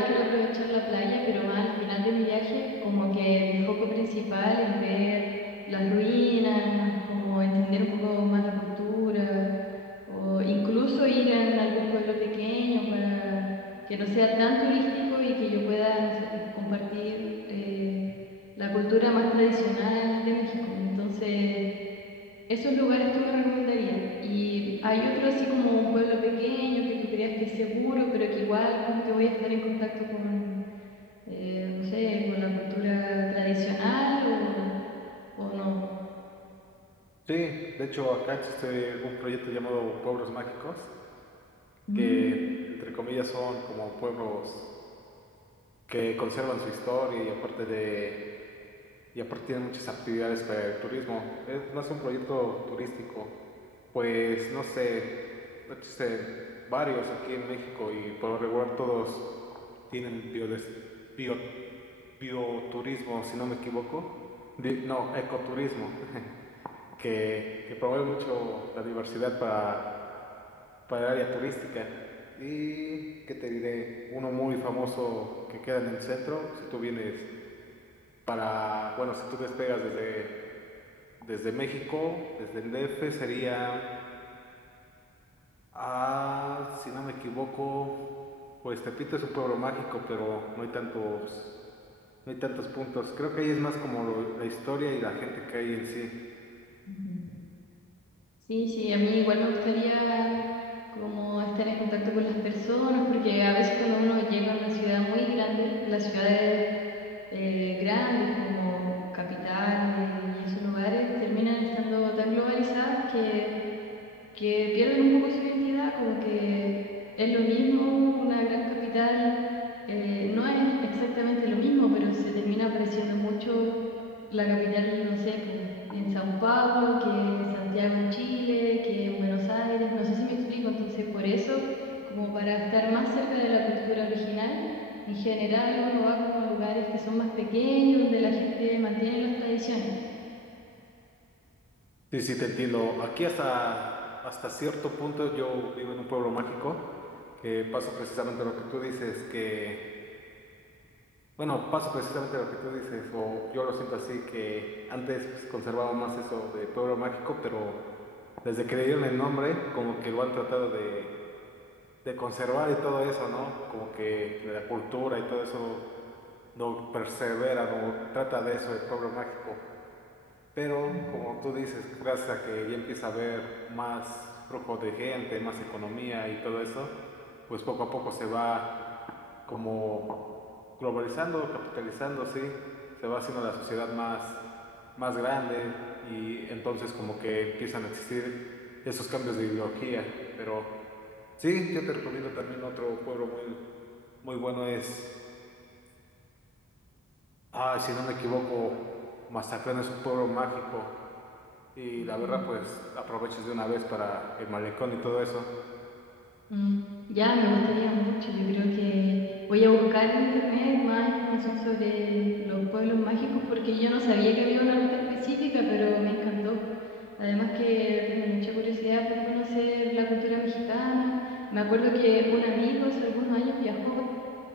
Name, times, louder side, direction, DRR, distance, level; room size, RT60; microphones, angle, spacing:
voice 1, 0.0-5.2 5.7-9.5 10.1-13.5 13.9-18.0 18.6-21.6 22.5-30.5 31.3-34.7 35.4-35.8 41.9-42.4 96.9-97.2 98.5-100.3 100.9-106.6 107.3-113.5 114.3-116.7 117.2-119.4 119.9-123.7 124.3-131.6 132.1-134.6 135.1-139.9 170.9-171.0 202.0-202.4 206.5-206.8 207.1-209.2 209.5-216.6 217.2-221.2 221.5-224.0, left 1 dB, 70° left, -1 dB, 1.5 m, -26 dB
voice 2, 37.3-40.9 42.0-42.4 42.7-44.6 45.9-48.2 49.1-53.3 53.9-55.1 55.7-56.3 56.7-59.2 59.9-60.7 61.2-61.4 62.2-64.1 64.6-66.3 67.0-69.8 70.9-71.9 72.4-77.2 78.3-80.3 81.2-83.8 85.7-88.0 88.6-91.5 92.3-96.1 142.1-143.9 144.2-146.8 147.4-149.8 151.4-157.8 158.4-161.1 162.0-165.8 166.6-169.6 170.6-176.9 177.5-178.7 179.5-180.2 180.8-182.5 183.0-184.3 185.0-185.7 186.0-188.3 188.8-190.7 191.4-193.6 194.2-195.1 197.5-198.8 199.3-200.9 201.8-205.5, left 1 dB, 10° left, 2 dB, 0.6 m, -32 dB
11.5 x 7.4 x 6.4 m, 3.0 s
head